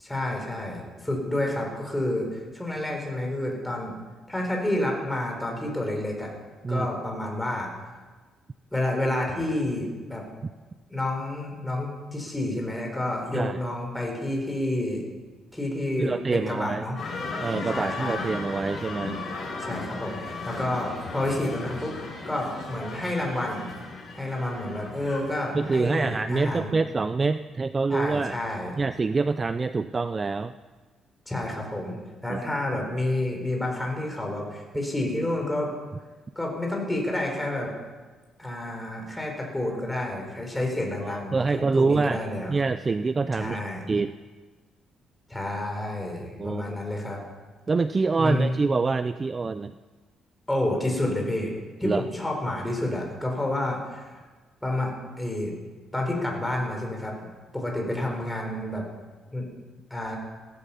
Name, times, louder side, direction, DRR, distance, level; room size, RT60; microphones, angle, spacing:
voice 1, 0.0-4.0 4.3-6.3 6.7-7.7 8.7-10.2 10.9-15.0 15.5-17.0 17.7-18.2 19.6-23.7 24.1-26.7 27.9-28.7 31.3-32.0 32.2-35.7 36.4-37.7 38.4-42.6 43.4-43.8 45.3-47.2 48.2-48.6 50.5-51.5 51.8-54.1 54.6-55.5 55.9-57.1 57.5-58.8 59.3-59.5 59.9-60.2, left 1 dB, 5° left, 0 dB, 4.0 m, -29 dB
voice 2, 16.0-16.8 17.4-19.2 25.5-28.4 28.8-30.5 32.3-32.4 41.3-42.2 42.5-43.6 43.9-44.1 46.4-46.8 47.7-49.7 51.8-52.0, right 4 dB, 25° right, 12 dB, 0.4 m, -25 dB
sound 1, 17.0-26.0, left 3 dB, 40° left, 6.0 m, -36 dB
17.0 x 14.5 x 5.6 m, 1.3 s
cardioid pair, 145°, 0 cm